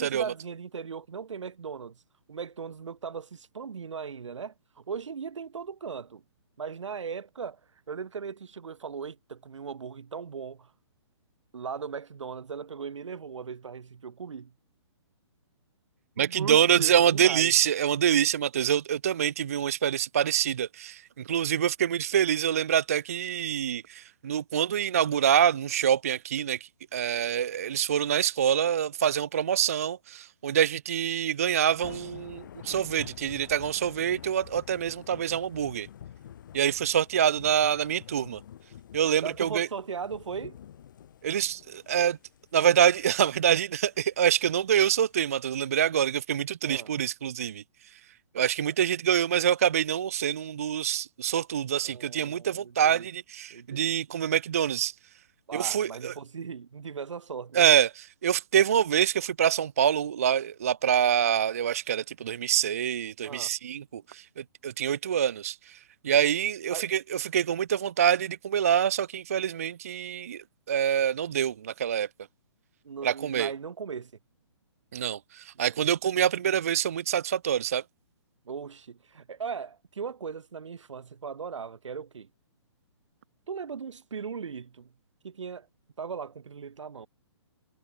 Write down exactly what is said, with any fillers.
Interior, cidadezinha de interior que não tem McDonald's. O McDonald's meu que tava se expandindo ainda, né? Hoje em dia tem em todo canto. Mas na época, eu lembro que a minha tia chegou e falou: Eita, comi um hambúrguer tão bom lá no McDonald's. Ela pegou e me levou uma vez pra Recife, eu comi. McDonald's Gostei é uma demais. delícia, é uma delícia, Matheus. Eu, eu também tive uma experiência parecida. Inclusive, eu fiquei muito feliz. Eu lembro até que no, quando inaugurar no shopping aqui, né, que, é, eles foram na escola fazer uma promoção onde a gente ganhava um, um sorvete, tinha direito a ganhar um sorvete ou, a- ou até mesmo talvez a um hambúrguer. E aí foi sorteado na, na minha turma. Eu lembro Mas que tu eu fosse ganhei. sorteado, foi? Eles. É, na verdade, na verdade, eu acho que eu não ganhei o sorteio, Matheus. Eu lembrei agora que eu fiquei muito triste Ah, por isso, inclusive. Eu acho que muita gente ganhou, mas eu acabei não sendo um dos sortudos, assim, que eu tinha muita ah, vontade entendi. de, Entendi. de comer McDonald's. Eu Ah, fui. mas não fosse, não tivesse a sorte, né? É, eu teve uma vez que eu fui pra São Paulo, lá, lá pra. Eu acho que era tipo dois mil e seis, Ah, dois mil e cinco. Eu, eu tinha oito anos. E aí eu mas, fiquei, eu fiquei com muita vontade de comer lá, só que infelizmente é, não deu naquela época pra não, comer. mas não comesse. Não. Aí quando eu comi a primeira vez foi muito satisfatório, sabe? Oxi. É, tinha uma coisa assim na minha infância que eu adorava, que era o quê? Tu lembra de uns pirulito que tinha. Tava lá com o pirulito na mão.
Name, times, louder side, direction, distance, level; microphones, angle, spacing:
voice 1, 0.0-2.0 2.3-6.2 6.6-7.6 7.9-10.7 11.5-14.5 16.2-17.5 39.2-40.6 46.6-46.9 51.8-53.1 53.5-53.9 55.5-57.7 63.2-63.5 66.7-66.9 72.8-74.1 75.6-75.8 78.4-82.3 83.5-84.9 85.2-85.7 86.0-87.1, right 6 dB, 75° right, 7.5 m, -38 dB
voice 2, 16.2-21.0 21.3-35.9 36.5-38.4 38.9-39.7 41.2-42.2 42.5-47.6 48.3-54.9 55.5-56.1 57.5-65.8 66.0-72.1 73.0-73.5 74.9-77.8, right 9 dB, 30° right, 0.4 m, -26 dB
Thunder / Rain, 31.4-45.4, left 10 dB, 40° left, 6.7 m, -49 dB
hypercardioid pair, 175°, 16 cm